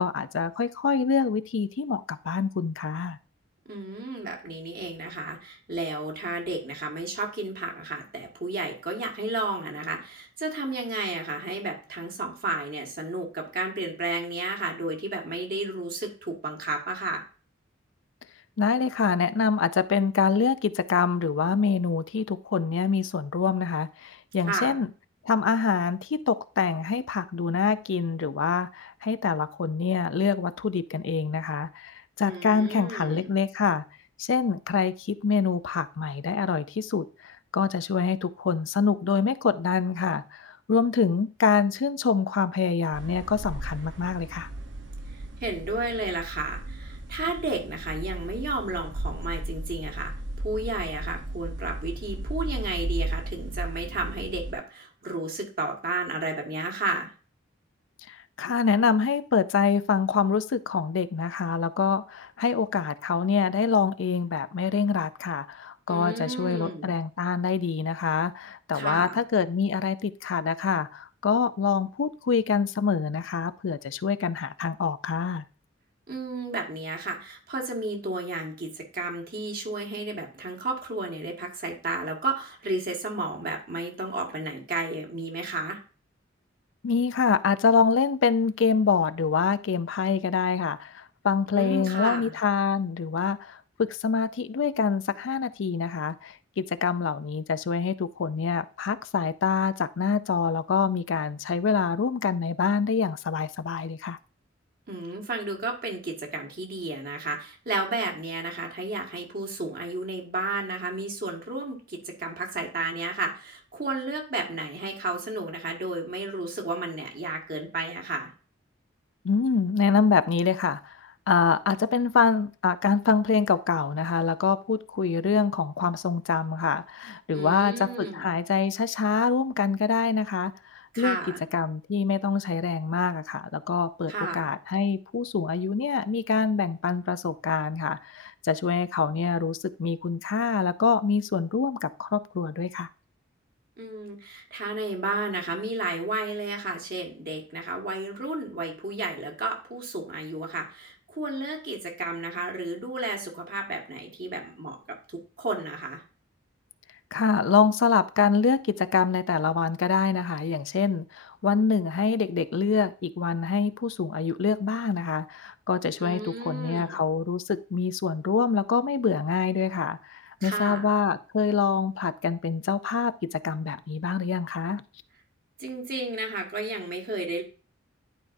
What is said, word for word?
ก็อาจจะค่อย ๆ เลือกวิธีที่เหมาะกับบ้านคุณค่ะ อืมแบบนี้นี่เองนะคะแล้วถ้าเด็กนะคะไม่ชอบกินผักอะค่ะแต่ผู้ใหญ่ก็อยากให้ลองอะนะคะจะทำยังไงอะค่ะให้แบบทั้งสองฝ่ายเนี่ยสนุกกับการเปลี่ยนแปลงเนี้ยค่ะโดยที่แบบไม่ได้รู้สึกถูกบังคับอะค่ะได้เลยค่ะแนะนำอาจจะเป็นการเลือกกิจกรรมหรือว่าเมนูที่ทุกคนเนี่ยมีส่วนร่วมนะคะอย่างค่ะเช่นทำอาหารที่ตกแต่งให้ผักดูน่ากินหรือว่าให้แต่ละคนเนี่ยเลือกวัตถุดิบกันเองนะคะอืจัดการแข่งขันเม ล็กๆค่ะเช่นใครคิดเมนูผักใหม่ได้อร่อยที่สุดก็จะช่วยให้ทุกคนสนุกโดยไม่กดดันค่ะรวมถึงการชื่นชมความพยายามเนี่ยก็สำคัญมากๆเลยค่ะ เห็นด้วยเลยล่ะค่ะ ถ้าเด็กนะคะยังไม่ยอมลองของใหม่จริงๆอะค่ะผู้ใหญ่อะค่ะควรปรับวิธีพูดยังไงดีอะค่ะถึงจะไม่ทำให้เด็กแบบรู้สึกต่อต้านอะไรแบบเนี้ยค่ะค่ะแนะนำให้เปิดใจฟังความรู้สึกของเด็กนะคะแล้วก็ให้โอกาสเขาเนี่ยได้ลองเองแบบไม่เร่งรัดค่ะอืก็จะช่วยลดแรงมต้านได้ดีนะคะแต่ว่าค่ะ ถ้าเกิดมีอะไรติดขัดนะคะก็ลองพูดคุยกันเสมอนะคะเผื่อจะช่วยกันหาทางออกค่ะ อืมแบบเนี้ยค่ะพอจะมีตัวอย่างกิจกรรมที่ช่วยให้ได้แบบทั้งครอบครัวเนี่ยได้พักสายตาแล้วก็รีเซ็ตสมองแบบไม่ต้องออกไปไหนไกลอะมีไหมคะมีค่ะอาจจะลองเล่นเป็นเกมบอร์ดหรือว่าเกมไพ่ก็ได้ค่ะฟังเพลอืมค่ะ งเล่านิทานหรือว่าฝึกสมาธิด้วยกันสักห้านาทีนะคะกิจกรรมเหล่านี้จะช่วยให้ทุกคนเนี่ยพักสายตาจากหน้าจอแล้วก็มีการใช้เวลาร่วมกันในบ้านได้อย่างสบายๆเลยค่ะ อืมฟังดูก็เป็นกิจกรรมที่ดีอะนะคะแล้วแบบเนี้ยนะคะถ้าอยากให้ผู้สูงอายุในบ้านนะคะมีส่วนร่วมกิจกรรมพักสายตาเนี้ยค่ะควรเลือกแบบไหนให้เขาสนุกนะคะโดยไม่รู้สึกว่ามันเนี่ยยากเกินไปอะค่ะอืมแนะนำแบบนี้เลยค่ะอ่าอาจจะเป็นฟังอ่าการฟังเพลงเก่าๆนะคะแล้วก็พูดคุยเรื่องของความทรงจำค่ะหรืออืว่าจะฝึกหายมใจช้าๆร่วมกันก็ได้นะคะเลือกค่ะกิจกรรมที่ไม่ต้องใช้แรงมากอะค่ะแล้วก็เปิดโอค่ะ กาสให้ผู้สูงอายุเนี่ยมีการแบ่งปันประสบการณ์ค่ะจะช่วยให้เขาเนี่ยรู้สึกมีคุณค่าแล้วก็มีส่วนร่วมกับครอบครัวด้วยค่ะ อืมถ้าในบ้านนะคะมีหลายวัยเลยอะค่ะเช่นเด็กนะคะวัยรุ่นวัยผู้ใหญ่แล้วก็ผู้สูงอายุอะค่ะควรเลือกกิจกรรมนะคะหรือดูแลสุขภาพแบบไหนที่แบบเหมาะกับทุกคนนะคะค่ะลองสลับกันเลือกกิจกรรมในแต่ละวันก็ได้นะคะอย่างเช่นวันหนึ่งให้เด็กๆเลือกอีกวันให้ผู้สูงอายุเลือกบ้างนะคะก็จะช่อืวยให้ทุกคนเนี่ยเขามรู้สึกมีส่วนร่วมแล้วก็ไม่เบื่อง่ายด้วยค่ะไม่ทค่ะ ราบว่าเคยลองผลัดกันเป็นเจ้าภาพกิจกรรมแบบนี้บ้างหรือยังคะ จริงๆนะคะก็ยังไม่เคยได้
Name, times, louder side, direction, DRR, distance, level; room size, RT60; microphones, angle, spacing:
voice 1, 0.0-3.2 18.6-24.9 25.2-33.8 34.2-44.5 58.1-75.4 86.8-104.2 119.2-131.2 131.5-142.9 157.1-174.8, left 6 dB, 80° left, 14 dB, 0.4 m, -25 dB
voice 2, 3.6-17.2 24.5-24.8 32.2-33.3 45.4-50.1 50.4-57.1 65.9-66.9 68.7-69.2 76.1-85.8 91.5-92.3 104.9-118.3 127.3-128.3 130.9-131.4 134.1-134.5 143.8-155.0 155.4-156.0 166.0-167.0 170.4-170.8 175.6-177.4, right 2 dB, 50° right, 2 dB, 1.6 m, -32 dB
sound 1, 42.9-54.5, right 1 dB, 70° right, 1.0 m, -35 dB
11.0 x 4.7 x 2.6 m, 0.36 s
head